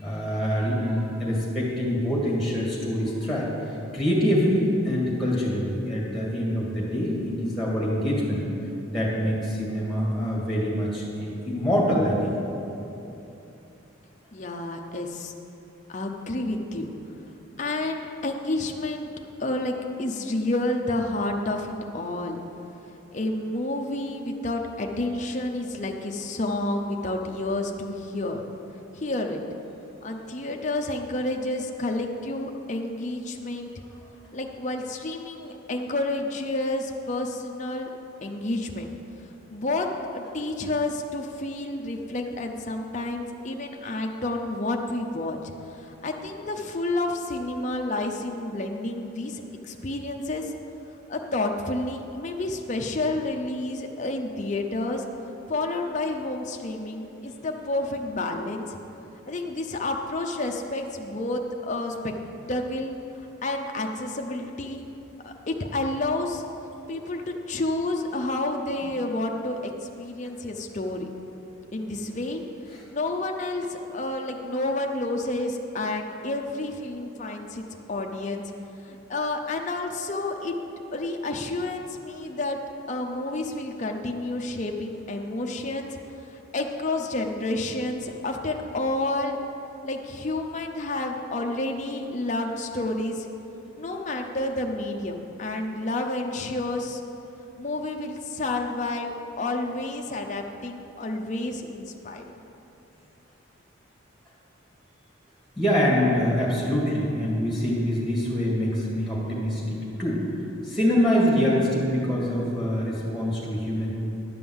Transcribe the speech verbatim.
uh, respecting both ensures stories thrive creatively and culturally. At the end of the day, it is our engagement that makes cinema uh, very much immortal, I think. Yeah, yes, I agree with you. And engagement, uh, like, is real the heart of it all. A movie without attention is like a song without ears to hear. Hear it. And theaters encourages collective engagement, like while streaming encourages personal engagement. Both teach us to feel, reflect, and sometimes even act on what we watch. I think the full of cinema lies in blending these experiences a thoughtfully, maybe special release in theaters followed by home streaming is the perfect balance. I think this approach respects both uh, spectacle and accessibility. Uh, It allows people to choose how they want to experience a story. In this way, no one else, uh, like no one loses, and every film finds its audience. Uh, and also, it reassures me that uh, movies will continue shaping emotions across generations. After all, like humans have already loved stories, no matter the medium, and love ensures movie will survive, always adapting, always inspiring. Yeah, and uh, absolutely. And we seeing this this way makes me optimistic too. Cinema is realistic because of uh, response to human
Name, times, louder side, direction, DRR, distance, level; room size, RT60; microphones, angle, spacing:
voice 1, 0.0-3.5 3.9-8.4 8.9-12.4 72.7-72.8 105.6-110.2 110.6-113.9, equal, ahead, -5 dB, 1.8 m, -25 dB
voice 2, 14.3-15.3 15.9-16.9 17.6-19.1 19.4-22.4 23.1-28.4 28.9-29.4 30.0-33.7 34.3-37.9 38.2-38.9 39.5-39.9 40.1-45.4 45.7-50.5 51.1-55.0 55.5-58.8 59.3-62.1 62.5-64.8 65.2-66.5 66.9-71.1 71.7-72.4 72.7-78.5 78.8-80.6 80.9-82.6 82.9-85.9 86.5-89.4 89.8-93.3 93.8-97.0 97.4-102.2, left 2 dB, 35° left, 2 dB, 0.6 m, -30 dB
11.0 x 5.4 x 7.8 m, 2.9 s
head